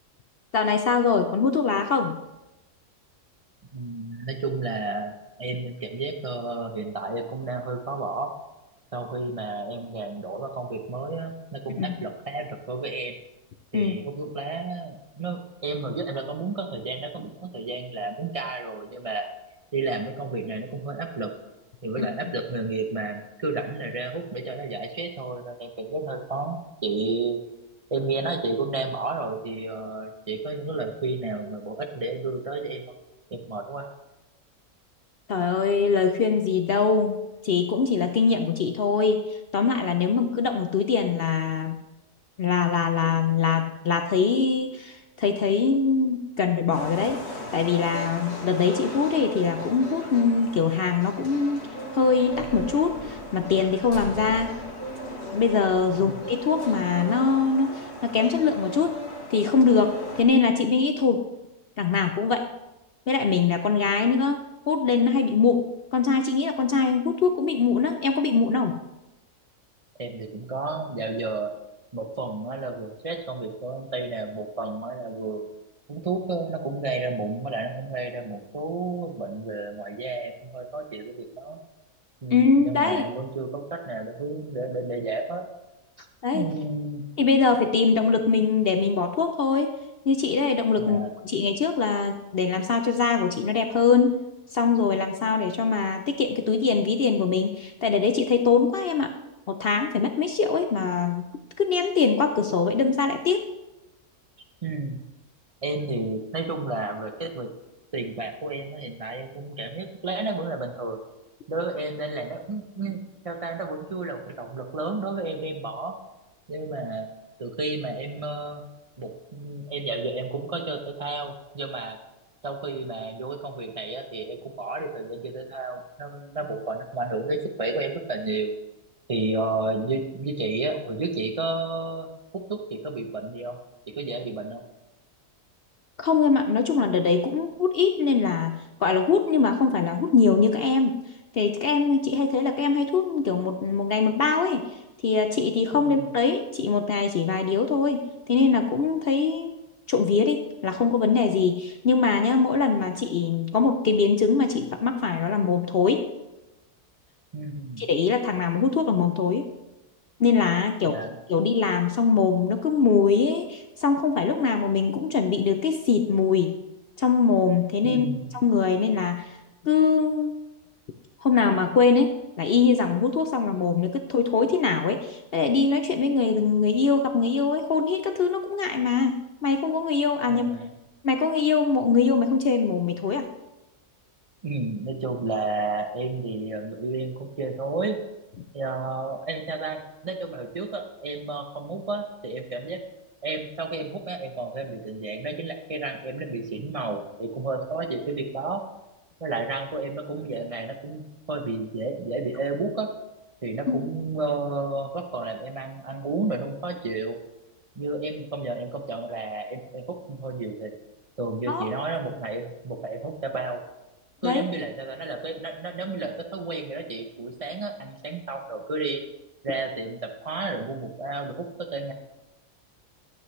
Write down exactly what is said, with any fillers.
Dạo này sao rồi, còn hút thuốc lá không? Ừm, nói chung là em cảm giác ờ, hiện tại em cũng đang hơi khó bỏ sau khi mà em càng đổi vào công việc mới á, nó Ừ. cũng áp lực khá áp lực đối với em. Thì hút Ừ. thuốc lá á, nó em hồi trước em đã có muốn có thời gian, nó có có thời gian là muốn cai rồi, nhưng mà đi làm cái công việc này nó cũng hơi áp lực, thì với lại áp lực nghề nghiệp mà cứ rảnh là ra hút để cho nó giải stress thôi, nên em cảm giác hơi khó. Chị em nghe nói chị cũng đang bỏ rồi, thì ờ, chị có những cái lời khuyên nào mà bổ ích để em đưa tới cho em không? Em mệt quá. Trời ơi, lời khuyên gì đâu, chị cũng chỉ là kinh nghiệm của chị thôi. Tóm lại là nếu mà cứ động một túi tiền là là là là là là thấy thấy thấy cần phải bỏ rồi đấy. Tại vì là đợt đấy chị hút thì thì là cũng hút kiểu hàng nó cũng hơi đắt một chút, mà tiền thì không làm ra. Bây giờ dùng cái thuốc mà nó nó, nó kém chất lượng một chút thì không được, thế nên là chị mới nghĩ thôi, đằng nào cũng vậy, với lại mình là con gái nữa, hút lên nó hay bị mụn. Con trai chị nghĩ là con trai hút thuốc cũng bị mụn á, em có bị mụn không? Em thì cũng có dạo giờ, một phần á là vừa stress công việc của công ty nè, một phần á là vừa hút thuốc á, nó cũng gây ra bụng, với lại nó cũng gây ra một số bệnh về ngoài da, em cũng hơi khó chịu cái việc đó. Ừ, Ừ, nhưng mà đấy, em vẫn chưa có cách nào để hướng để để, để giải hết. Ừ, đấy. Thì bây giờ phải tìm động lực mình để mình bỏ thuốc thôi. Như chị đây, động lực của mà chị ngày trước là để làm sao cho da của chị nó đẹp hơn. Xong rồi làm sao để cho mà tiết kiệm cái túi tiền, ví tiền của mình. Tại để đấy chị thấy tốn quá em ạ. Một tháng phải mất mấy triệu ấy mà cứ ném tiền qua cửa sổ vậy, đâm ra lại tiếc. ừ, em thì nói chung là về cái việc tiền bạc của em á, hiện tại em cũng cảm thấy lá nó vẫn là bình thường đối với em, nên là nó ừ, ừ, sao ta, nó vẫn chưa là một cái động lực lớn đối với em em bỏ. Nhưng mà từ khi mà em ờ, một em dạo giờ em cũng có chơi thể thao, nhưng mà sau khi mà vô cái công việc này á, thì em cũng bỏ đi thời gian chơi thể thao, nó nó một phần nó ảnh hưởng đến sức khỏe của em rất là nhiều. Thì ờ, như, như chị á, hồi trước chị có hút thuốc, chị có bị bệnh gì không, chị có dễ bị bệnh không? Không em ạ, nói chung là đợt đấy cũng hút ít nên là gọi là hút nhưng mà không phải là hút nhiều như các em. Thì các em chị hay thấy là các em hay hút kiểu một một ngày một bao ấy. Thì à, chị thì không đến mức đấy, chị một ngày chỉ vài điếu thôi. Thế nên là cũng thấy trộm vía đi là không có vấn đề gì. Nhưng mà nhá, mỗi lần mà chị có một cái biến chứng mà chị mắc phải đó là mồm thối. Ừ. Chị để ý là thằng nào mà hút thuốc là mồm thối. Nên là kiểu Dạ. kiểu đi làm xong mồm nó cứ mùi ấy, xong không phải lúc nào mà mình cũng chuẩn bị được cái xịt mùi trong mồm, thế Ừ. nên trong người, nên là cứ hôm nào mà quên ấy là y như rằng hút thuốc xong là mồm nó cứ thối thối thế nào ấy. Thế đi nói chuyện với người người yêu, gặp người yêu ấy, hôn hít các thứ nó cũng ngại mà. Mày không có người yêu à, nhầm, À. mày có người yêu, mộ người yêu mày không chê mồm mày thối à? Ừ. Nói chung là em thì ờ, người yêu em cũng chơi tối. Ờ, em sao ta, nói chung là hồi trước á, em ờ, không hút á thì em cảm giác em sau khi em hút á em còn thêm bị tình trạng đó chính là cái răng em nó bị xỉn màu, thì cũng hơi khó chịu cái việc đó. Với lại răng của em nó cũng dạo này nó cũng hơi bị dễ dễ bị ê buốt á, thì nó cũng uh, góp phần làm em ăn ăn uống rồi nó cũng khó chịu. Như em công nhận, em công nhận là em em hút hơi nhiều, thì thường như chị Đó, nói đó, một ngày một ngày em hút cả bao. Cứ đấy. giống như là sao ta, nó là cái nó, nó giống như là cái thói quen vậy đó chị, buổi sáng á ăn sáng xong rồi cứ đi ra tiệm tạp hóa rồi mua một bao rồi hút tới cả ngày.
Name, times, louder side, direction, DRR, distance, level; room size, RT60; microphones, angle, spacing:
voice 1, 0.5-2.2 11.8-12.0 13.7-14.0 22.0-22.1 35.3-41.8 42.4-54.5 55.3-59.0 59.3-61.2 61.8-62.5 63.1-68.8 82.3-83.0 86.2-86.5 87.2-89.8 90.1-94.2 94.5-99.1 99.5-101.2 101.6-103.5 136.0-141.0 141.3-149.5 149.9-156.1 157.8-159.4 160.2-161.0 161.3-166.6 167.0-168.1 168.4-169.4 169.6-170.4 171.2-180.5 181.0-183.3 203.7-203.8 211.5-211.7 214.2-214.4, left 5 dB, 65° left, 6 dB, 0.6 m, -23 dB
voice 2, 3.7-8.3 8.9-13.2 13.7-19.3 19.7-21.3 21.8-27.4 27.9-32.8 33.3-33.9 55.9-56.2 70.0-71.6 71.9-75.5 75.9-81.6 82.2-85.5 86.0-86.1 86.3-87.0 90.8-91.1 104.6-105.0 105.6-107.5 107.9-111.0 111.5-116.0 116.5-117.1 117.4-118.6 119.0-122.0 122.4-128.5 129.1-132.1 132.3-133.6 133.9-134.6 145.7-146.0 157.3-157.8 160.9-161.2 167.8-168.3 180.3-180.7 184.4-188.0 188.5-192.8 193.2-198.6 199.2-201.0 201.3-202.9 203.4-207.2 207.8-210.7 211.2-213.6 214.2-219.0 219.4-221.9, right 3 dB, 40° right, 5 dB, 0.5 m, -31 dB
sound 1, 46.7-60.2, equal, 45° left, 1.9 m, -36 dB
12.5 x 8.1 x 3.1 m, 0.99 s
omnidirectional pair, 1.6 m